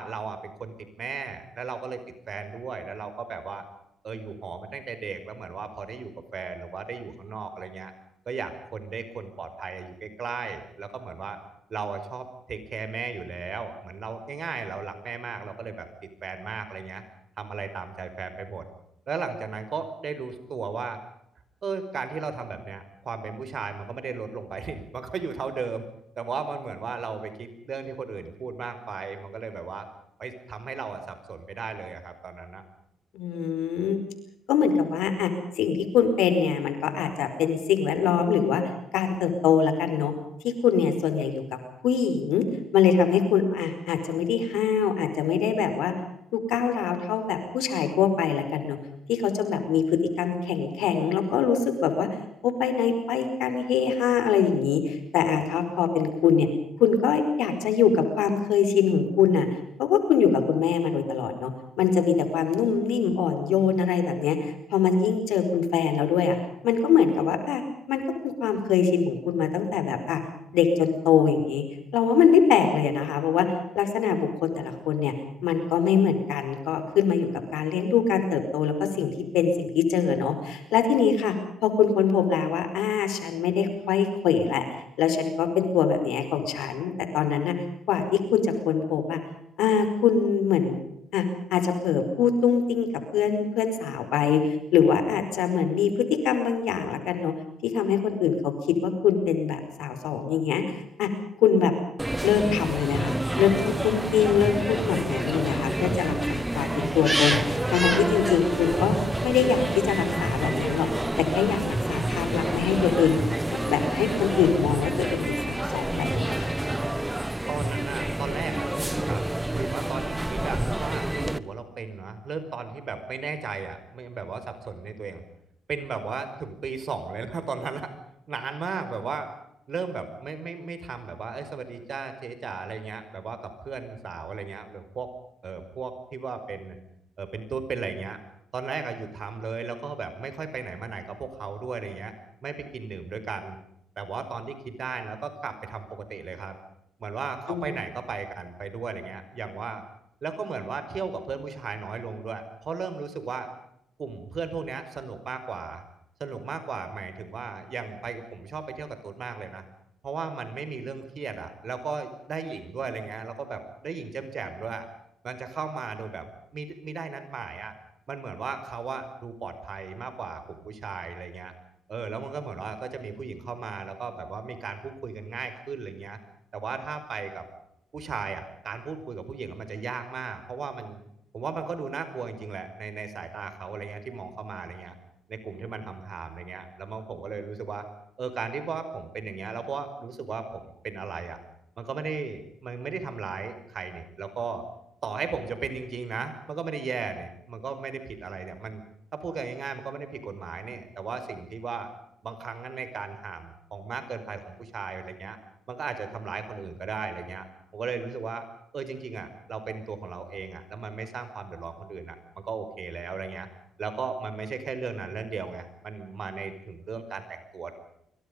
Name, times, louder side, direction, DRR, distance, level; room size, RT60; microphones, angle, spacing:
voice 1, 0.0-2.0 2.3-3.7 4.0-7.9 8.3-11.4 11.7-15.9 16.2-17.0 17.4-18.7 19.1-21.0 21.6-25.8 26.2-29.9 30.2-32.6 117.5-119.2 119.5-125.2 125.7-127.9 128.3-129.3 129.7-135.1 135.4-136.8 137.2-138.2 138.5-142.1 142.4-143.6 144.0-146.5 147.0-149.8 150.2-153.5 154.0-155.8 156.2-159.6 160.0-164.9 165.2-166.3 166.5-167.7 168.1-171.5 171.9-176.2 176.5-177.5 177.9-181.0 181.3-185.0 185.3-187.8 188.2-191.4 191.8-194.6 195.0-198.8 199.1-201.9 202.2-205.4 205.7-207.5 207.7-208.4 208.7-212.2 212.4-213.5 213.8-217.7, right 5 dB, 50° right, 10 dB, 5.3 m, -35 dB
voice 2, 33.1-34.0 34.5-35.3 35.6-38.6 38.9-40.1 40.4-41.4 41.8-42.5 42.7-45.9 46.3-48.8 49.1-49.8 50.2-52.1 52.4-56.5 56.8-59.5 59.8-61.5 61.8-66.4 66.6-67.6 67.9-70.2 70.5-71.6 71.9-73.5 73.7-75.1 75.4-81.3 81.6-84.6 85.0-87.5 87.9-89.2 89.6-90.8 91.1-91.2 91.5-97.3 97.6-98.5 98.8-101.1 101.4-101.7 102.2-108.9 109.2-110.9 111.3-113.2 113.5-116.5 147.5-147.6, left 7 dB, 90° left, 8 dB, 5.0 m, -23 dB
fez streetcorner music people, 102.0-121.4, right 1 dB, 10° right, 1.2 m, -28 dB
25.5 x 24.0 x 5.3 m, 0.76 s
cardioid pair, 90°, 0 cm